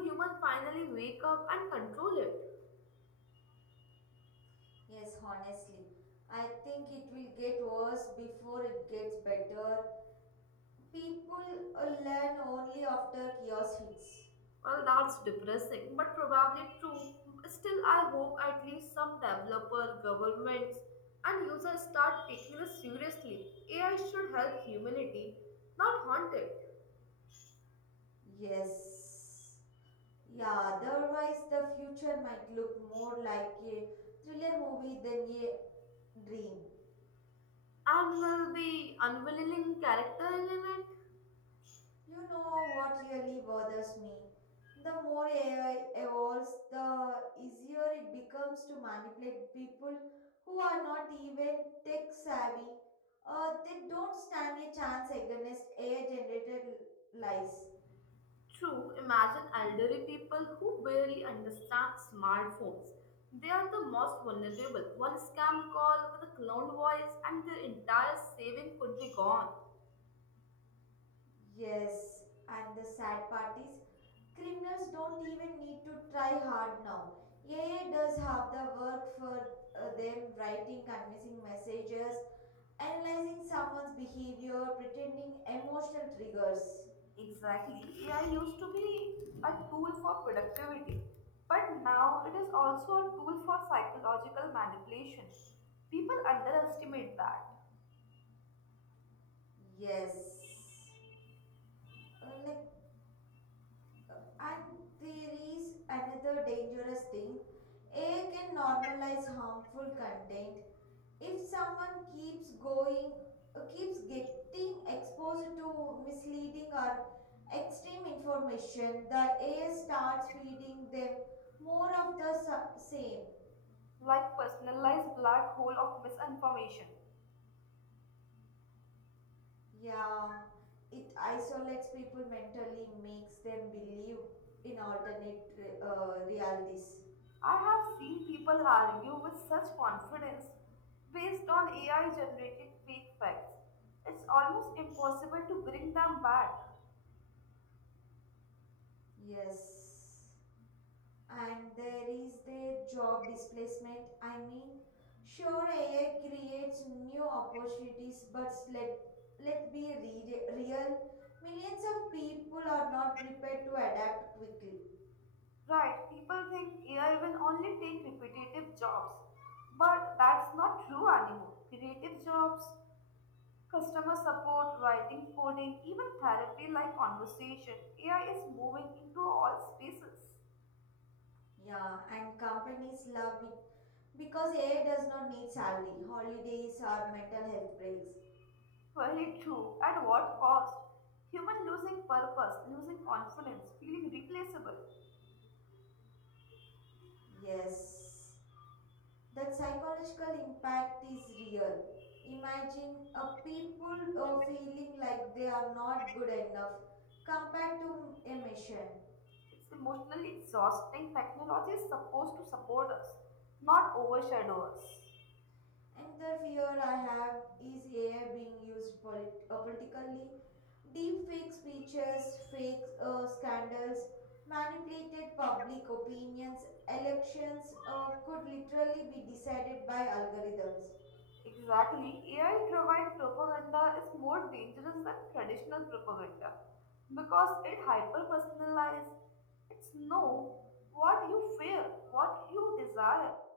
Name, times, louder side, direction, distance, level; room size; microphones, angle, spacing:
voice 1, 0.0-2.3 14.6-20.7 21.2-25.3 25.8-26.5 37.9-40.8 42.6-42.8 58.6-62.8 63.3-69.5 87.2-91.0 91.5-95.3 95.9-97.4 101.0-101.2 101.9-102.1 108.8-108.9 124.0-126.9 137.4-140.4 141.1-143.4 144.0-146.6 165.7-169.1 169.4-172.7 173.7-180.1 189.0-190.8 191.3-194.8 201.3-201.5 209.7-213.1 213.6-214.8 221.7-221.9 227.8-227.9 231.4-236.6 237.1-239.1 239.9-240.5 240.9-243.3, left 6 dB, 55° left, 0.3 m, -35 dB
voice 2, 4.9-5.8 6.3-9.8 10.9-14.2 28.3-28.7 30.3-33.8 34.2-35.5 36.1-36.6 42.1-44.2 44.8-50.0 50.5-52.7 53.2-56.8 57.1-57.5 71.4-71.9 72.5-73.7 74.3-77.0 77.4-82.2 82.8-86.6 99.6-100.1 102.2-102.6 104.1-107.4 107.9-110.5 111.2-113.1 113.5-114.2 114.5-117.0 117.5-121.2 121.6-122.6 122.9-123.3 129.7-130.4 130.9-134.2 134.6-136.9 149.2-149.5 151.3-154.7 155.2-158.9 159.4-161.0 161.4-164.7 181.6-183.5 184.1-188.0 197.3-197.9 199.3-201.7 202.2-206.7 207.2-209.0 215.9-220.3 220.8-224.0 224.5-226.6 226.9-230.8, equal, 35° left, 0.9 m, -39 dB
4.1 x 2.3 x 2.7 m
head